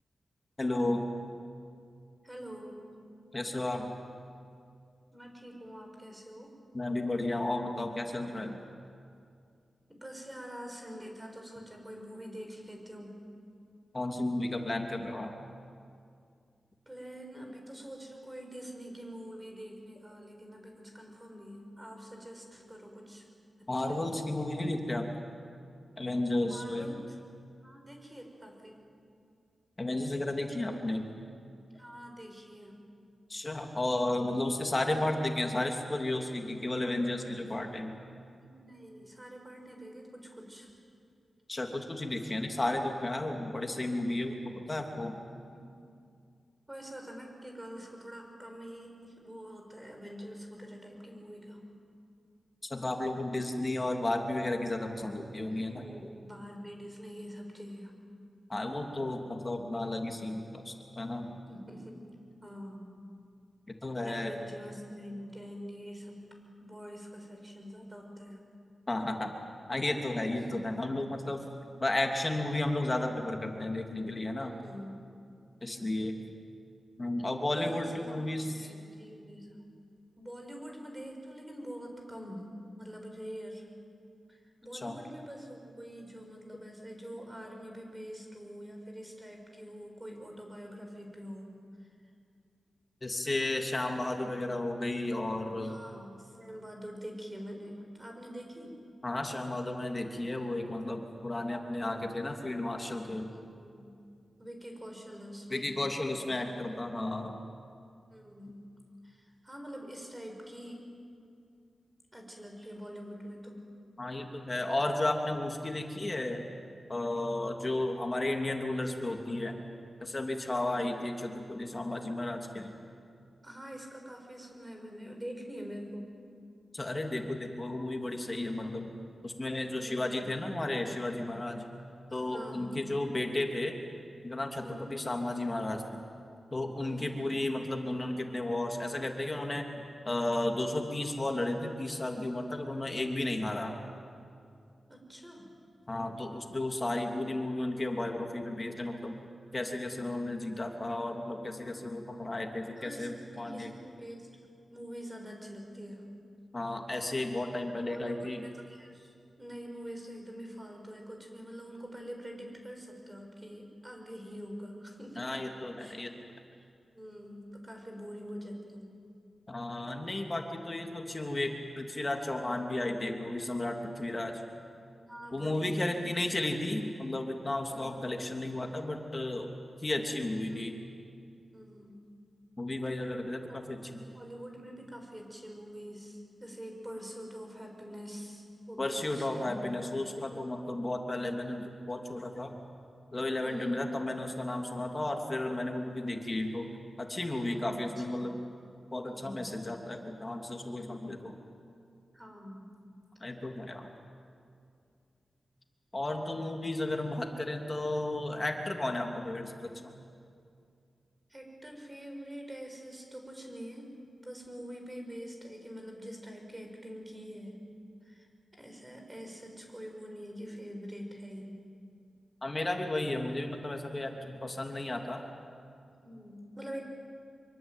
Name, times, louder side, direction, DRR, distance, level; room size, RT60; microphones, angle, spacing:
voice 1, 0.6-1.1 3.3-3.9 6.7-8.6 13.9-15.3 23.7-25.1 26.0-27.0 29.8-31.1 33.3-38.0 41.5-45.1 52.6-56.1 58.5-61.3 63.8-64.3 68.9-69.3 69.7-71.4 71.8-74.5 75.6-76.2 77.0-78.7 84.7-85.0 93.0-95.8 99.0-103.3 105.5-107.4 114.0-116.5 116.9-119.6 120.0-122.7 126.7-128.9 129.2-131.7 132.1-133.8 134.2-134.6 134.9-136.0 136.5-139.7 140.0-143.7 145.9-149.2 149.5-153.7 156.5-158.4 165.2-166.3 169.5-174.4 175.3-179.5 179.8-180.8 182.6-184.0 188.8-192.6 193.1-196.7 197.0-198.4 198.9-201.3 203.2-203.9 205.9-209.9 222.4-225.2, left 2 dB, 25° left, 3 dB, 3.1 m, -33 dB
voice 2, 2.2-2.9 5.1-6.5 9.9-13.2 16.9-23.3 23.6-24.3 26.4-27.2 27.6-28.8 31.7-32.8 36.8-37.4 38.4-40.7 45.4-45.8 46.7-51.6 55.5-58.0 61.5-62.1 62.4-63.0 64.0-66.2 66.6-68.4 70.5-71.1 74.4-75.0 77.5-79.6 80.2-83.7 84.3-91.9 95.6-98.7 103.6-104.0 104.4-105.7 106.2-106.6 108.1-108.6 109.0-110.8 112.1-113.6 123.4-126.1 129.8-130.3 132.1-132.8 134.6-134.8 136.8-137.4 144.9-145.5 152.8-154.3 154.7-156.0 157.8-165.3 165.8-166.0 166.5-168.9 175.1-176.2 177.7-178.0 180.4-180.9 181.5-182.0 183.5-183.8 184.1-189.6 193.4-193.8 197.3-197.9 198.2-198.4 199.0-199.5 202.1-202.7 211.3-213.9 214.2-217.6 218.0-218.3 218.5-221.6 225.9-226.8, equal, 15° right, 2 dB, 5.9 m, -45 dB
26.0 x 23.5 x 9.3 m, 2.4 s
wide cardioid pair, 90°, 0 cm